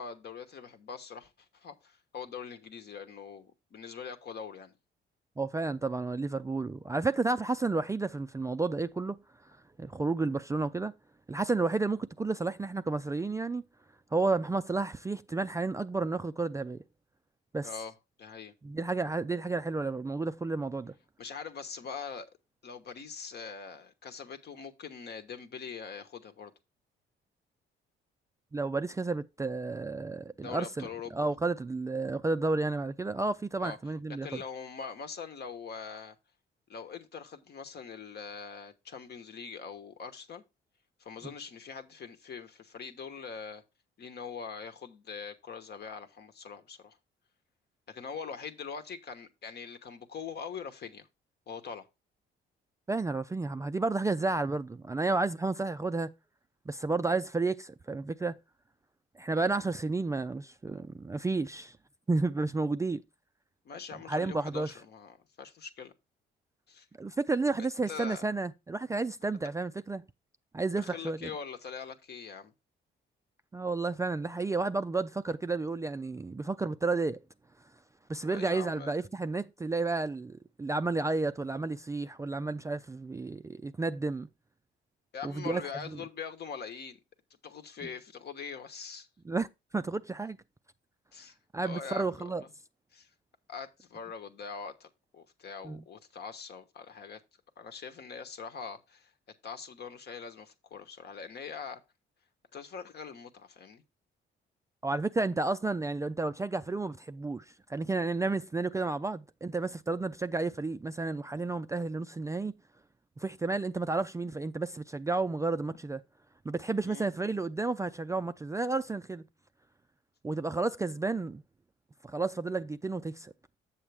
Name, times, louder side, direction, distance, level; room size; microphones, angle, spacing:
voice 1, 0.0-4.8 17.6-17.9 18.2-18.5 21.2-22.3 22.6-26.5 30.3-31.2 33.6-33.9 34.2-36.2 36.7-40.4 41.0-43.6 44.0-47.0 47.9-51.1 51.5-51.9 63.6-65.9 66.7-66.9 67.6-68.2 69.4-69.5 70.7-72.5 78.3-78.9 85.1-87.0 87.4-89.1 91.1-91.4 91.6-92.5 92.9-93.1 93.5-97.2 97.6-99.1 99.4-101.8 102.5-103.8 116.9-117.1, left 6 dB, 55° left, 1.1 m, -43 dB
voice 2, 5.4-9.2 9.8-10.9 11.3-13.6 14.1-16.8 17.5-17.7 18.6-20.9 28.5-34.4 52.9-56.1 56.7-58.4 59.2-61.8 62.1-63.0 64.1-64.7 67.0-70.0 70.5-71.3 73.5-77.2 78.1-84.3 85.2-85.6 89.3-89.5 89.7-90.4 91.5-92.4 95.6-95.8 104.8-107.4 107.7-112.6 113.2-116.0 116.5-119.2 120.2-121.4 122.0-123.3, right 3 dB, 15° right, 0.3 m, -31 dB
7.3 x 7.0 x 3.4 m
cardioid pair, 90°, 20 cm